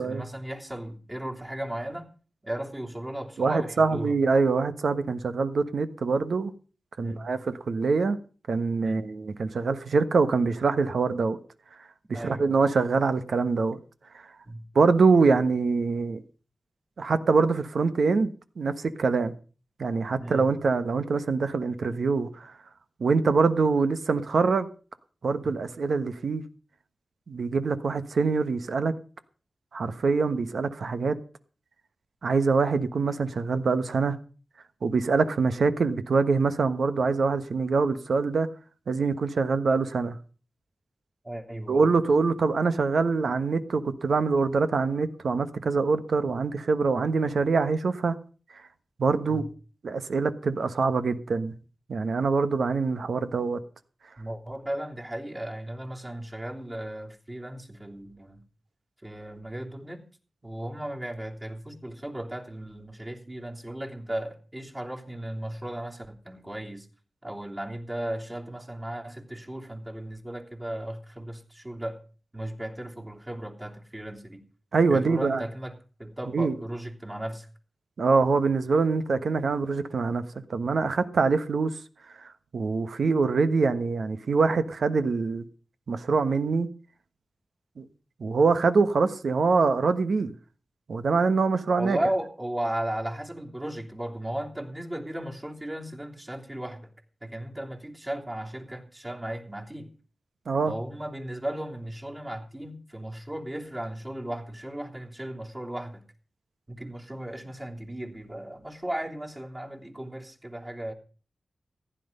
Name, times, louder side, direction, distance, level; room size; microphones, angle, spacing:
voice 1, 0.0-2.1 2.4-4.2 7.0-7.3 8.8-9.1 12.1-12.6 14.4-14.7 20.2-20.5 25.4-25.5 41.2-41.9 49.3-49.5 54.2-58.4 59.0-60.1 60.4-66.9 67.2-72.0 72.3-74.4 74.9-75.7 76.0-77.5 91.8-96.9 97.2-99.9 100.6-106.0 106.7-110.9, right 1 dB, 20° right, 3.2 m, -35 dB
voice 2, 3.4-6.5 7.0-8.2 8.5-11.4 12.1-13.8 14.1-14.2 14.7-16.2 17.0-19.3 19.8-22.5 23.0-24.7 25.2-26.4 27.3-28.9 29.7-31.2 32.2-34.2 34.8-38.5 38.9-40.2 41.7-48.2 49.0-49.5 49.8-51.6 51.9-53.6 74.7-75.4 76.3-76.5 78.0-81.7 82.2-85.4 85.9-86.7 87.8-87.9 88.2-90.3 90.9-92.0 100.5-100.7, right 4 dB, 75° right, 1.2 m, -24 dB
15.0 x 10.5 x 5.4 m
cardioid pair, 65°, 0 cm